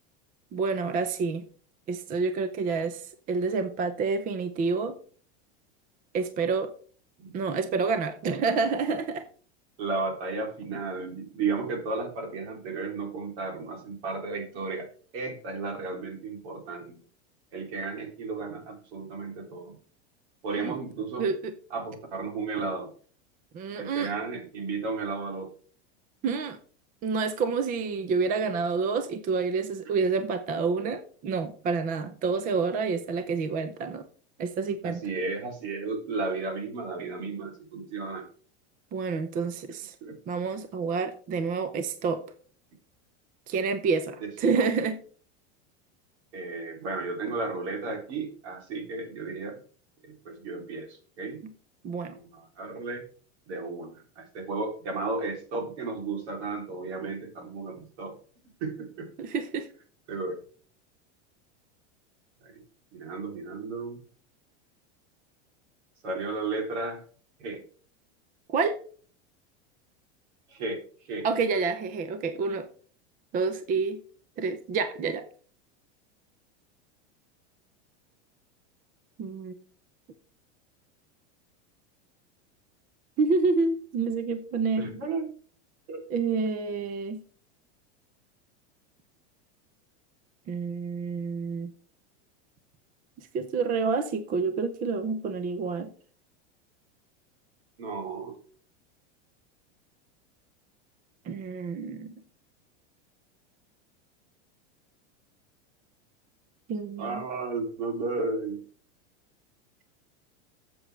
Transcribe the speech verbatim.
Bueno, ahora sí. Esto yo creo que ya es el desempate definitivo. Espero, no, espero ganar. La batalla final. Digamos que todas las partidas anteriores no contaron, no hacen parte de la historia. Esta es la realmente importante. El que gane aquí lo gana absolutamente todo. Podríamos incluso apostarnos un helado. Mm, El que mm, gane invita un helado al otro. mm. No es como si yo hubiera ganado dos y tú hubieses, hubieses empatado una. No, para nada. Todo se borra y esta es la que sí cuenta, ¿no? Esta sí Así cuenta. es, así es la vida misma, la vida misma así funciona. Bueno, entonces, vamos a jugar de nuevo Stop. ¿Quién empieza? Esto, eh, bueno, yo tengo la ruleta aquí, así que yo diría, eh, pues yo empiezo, ¿ok? Bueno, Vamos a darle de una a este juego llamado Stop que nos gusta tanto. Obviamente estamos jugando Stop. Pero, ahí, mirando, mirando. Salió la letra G. ¿cuál? G, G. Ok, ya, ya, jeje. Ok, uno, dos y tres. Ya, ya, ya. Mm. No sé qué poner. Eh, mm, es que esto es re básico. Yo creo que lo vamos a poner igual. No, Mm, Dios mío. ah, no, no.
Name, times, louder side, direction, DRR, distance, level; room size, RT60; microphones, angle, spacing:
voice 1, 0.5-1.4 1.9-5.0 6.1-6.7 7.3-9.3 20.6-20.7 21.2-21.5 23.5-24.1 26.2-26.6 27.0-34.1 34.4-35.0 38.9-39.9 40.3-42.2 43.5-45.0 51.4-51.5 51.8-52.1 59.2-59.7 68.5-68.8 71.2-72.7 73.3-74.0 74.4-75.3 79.2-79.6 83.2-84.9 86.1-87.2 90.5-91.7 93.2-95.9 101.3-102.2 106.7-107.2, right 4 dB, 25° right, 10 dB, 0.7 m, -28 dB
voice 2, 7.2-7.7 9.8-14.9 15.1-17.0 17.5-19.8 20.4-21.3 21.7-22.9 23.8-25.5 29.8-29.9 34.8-38.3 40.0-40.2 44.2-44.7 46.3-49.6 50.0-51.4 52.1-53.1 53.5-58.1 58.6-59.1 60.1-60.4 62.4-62.6 62.9-64.0 66.0-67.0 67.4-67.6 70.5-71.3 73.7-73.8 84.8-85.3 85.9-86.0 97.8-98.4 107.0-108.6, right 3 dB, 70° right, 4 dB, 3.3 m, -34 dB
12.5 x 7.8 x 3.3 m, 0.43 s
supercardioid pair, 155°, 34 cm